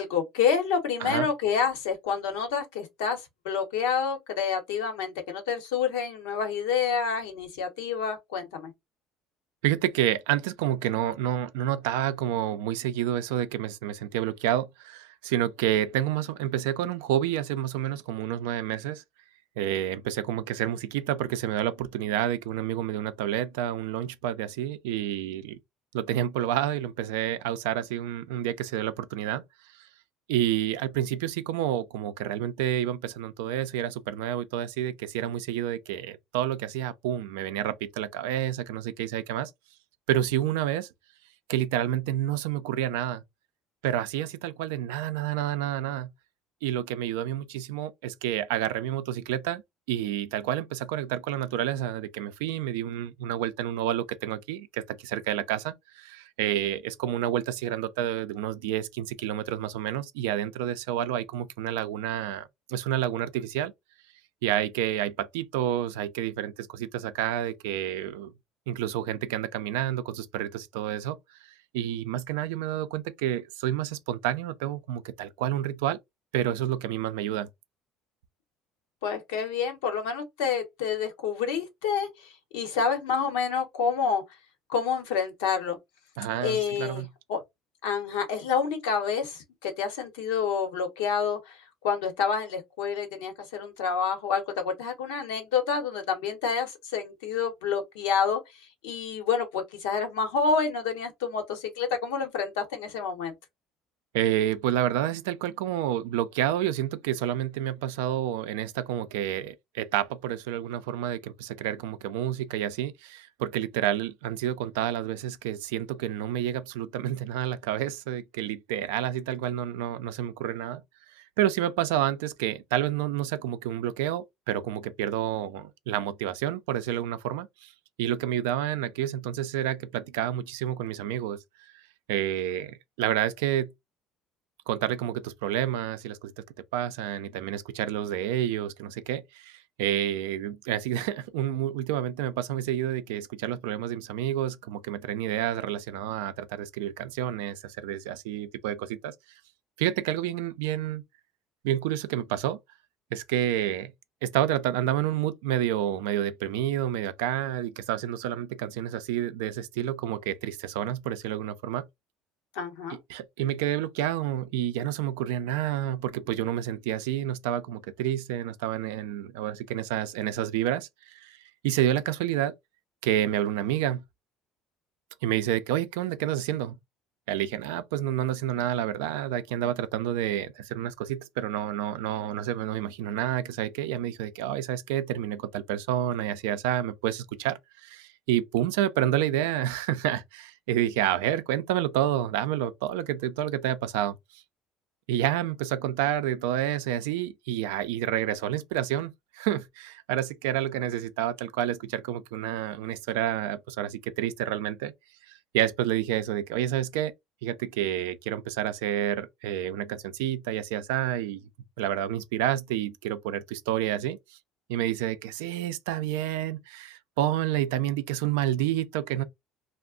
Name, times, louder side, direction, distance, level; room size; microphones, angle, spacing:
voice 1, 0.0-3.2 3.4-8.7 79.0-82.1 82.5-84.2 84.7-85.8 86.4-87.0 87.3-87.4 87.8-91.6 91.8-98.4 98.8-103.3 162.5-163.0, left 6 dB, 85° left, 0.8 m, -28 dB
voice 2, 9.6-19.0 19.6-25.6 25.9-29.4 30.3-39.5 40.1-40.9 41.5-43.2 43.8-46.1 46.6-49.6 49.9-63.7 64.4-68.3 68.7-71.2 71.7-76.0 76.3-77.5 86.2-87.1 104.1-120.8 121.4-127.7 128.0-131.4 132.1-133.7 134.7-136.3 136.7-149.1 149.8-151.0 151.6-152.6 153.1-153.9 154.2-161.9 162.9-171.4 171.6-172.5 173.0-174.0 175.2-176.8 177.3-194.2 195.1-204.9 205.5-207.1 207.4-211.4 211.8-214.2 214.7-219.2, right 12 dB, 85° right, 0.3 m, -29 dB
2.4 x 2.0 x 3.6 m
supercardioid pair, 80°, 0 cm